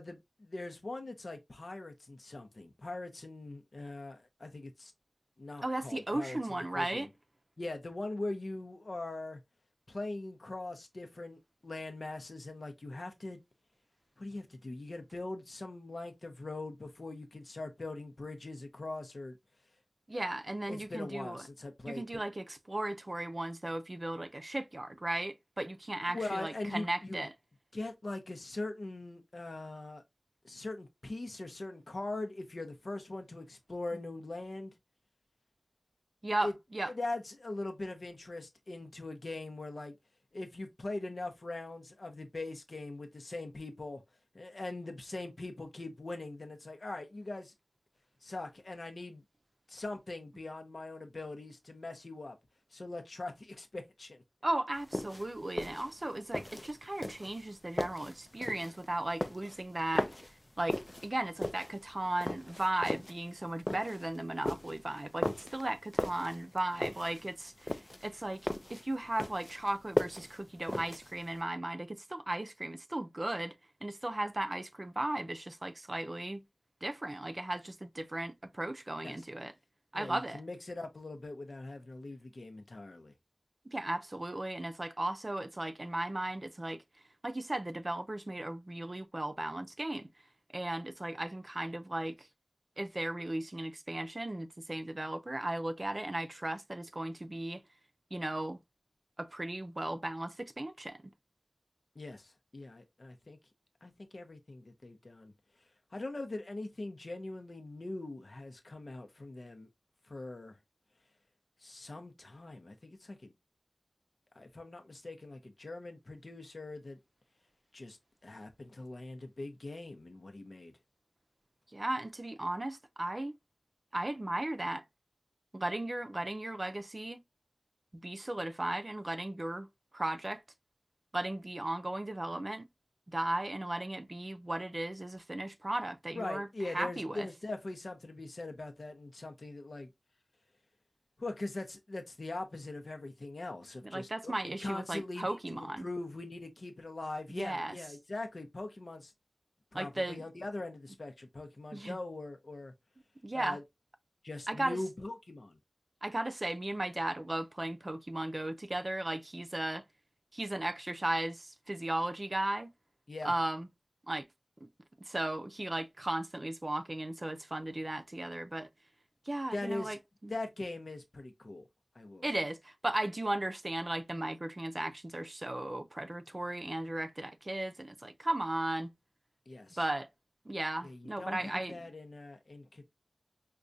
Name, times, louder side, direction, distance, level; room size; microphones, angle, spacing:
voice 1, 0.0-4.9 5.4-6.4 6.7-7.1 7.6-9.4 9.9-13.4 14.2-19.4 20.1-20.2 20.7-22.0 26.1-27.3 27.7-30.0 30.4-34.7 36.4-36.5 36.9-40.0 40.3-44.0 44.3-47.5 48.2-49.2 49.7-52.4 52.7-54.2 79.0-79.2 79.9-83.1 102.0-103.4 103.8-105.3 105.9-109.7 110.1-110.6 111.6-113.3 114.4-117.0 117.7-118.0 118.2-120.7 136.1-139.9 141.2-149.1 149.7-152.7 153.3-153.6 154.2-155.6 163.1-163.3 169.5-170.0 170.3-171.7 171.9-172.2 179.5-179.8 180.8-182.9, left 2 dB, 80° left, 0.7 m, -41 dB
voice 2, 5.6-7.1 20.1-21.4 21.9-27.3 36.2-36.9 54.4-60.1 60.6-68.4 68.7-73.5 73.8-76.4 76.8-79.5 79.9-80.4 83.7-86.8 87.2-90.1 90.5-92.3 92.8-97.6 98.1-98.6 99.2-101.0 121.7-123.3 123.9-124.8 125.5-127.2 127.9-129.7 129.9-130.4 131.1-132.6 133.1-137.3 143.8-145.9 147.3-147.8 149.7-150.2 151.7-152.0 153.2-153.6 154.5-154.8 156.0-159.8 160.3-162.7 163.2-163.7 164.1-164.3 164.6-164.7 165.0-168.7 169.3-170.3 172.2-178.9 179.8-180.1 180.5-181.8, right 1 dB, 45° right, 0.5 m, -36 dB
sound 1, 54.8-71.4, left 1 dB, 35° left, 0.3 m, -38 dB
4.8 x 2.3 x 2.6 m
wide cardioid pair, 50°, 0 cm